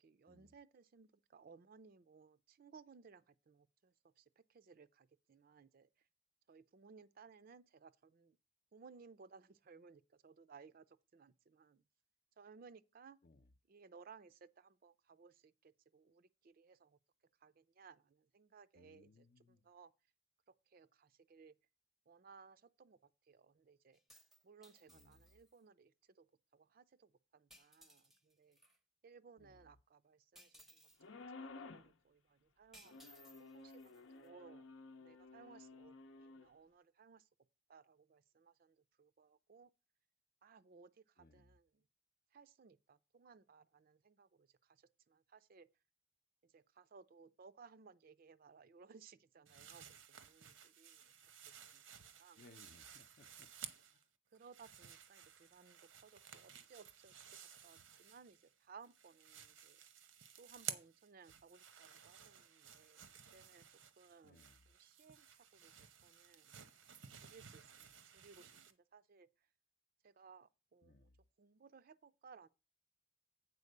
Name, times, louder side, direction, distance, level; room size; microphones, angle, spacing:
voice 1, 0.0-5.9 6.5-8.4 8.7-11.8 12.4-13.2 13.7-17.0 17.4-19.9 20.7-21.6 22.1-24.0 24.4-26.3 26.5-28.6 29.0-32.9 33.4-34.7 35.0-37.3 37.7-39.7 40.4-41.8 42.3-45.7 46.4-51.1 51.5-52.4 54.3-57.4 57.6-59.8 60.4-63.7 64.0-66.6 67.1-69.3 70.0-71.1 71.4-72.5, right 5 dB, 50° right, 0.4 m, -62 dB
voice 2, 18.7-19.7 24.9-25.4 29.4-29.7 41.2-41.6 52.4-53.5 53.9-54.0 64.2-64.7 70.8-71.2, left 2 dB, 50° left, 0.6 m, -66 dB
sound 1, 23.9-25.6 27.5-28.8 30.4-31.1 32.7-34.3, equal, ahead, 0.6 m, -64 dB
sound 2, 31.0-31.9 32.8-36.5, left 3 dB, 90° left, 0.7 m, -54 dB
sound 3, 49.5-54.0 54.3-58.5 58.8-68.7, right 8 dB, 90° right, 0.9 m, -55 dB
8.3 x 4.3 x 6.5 m
head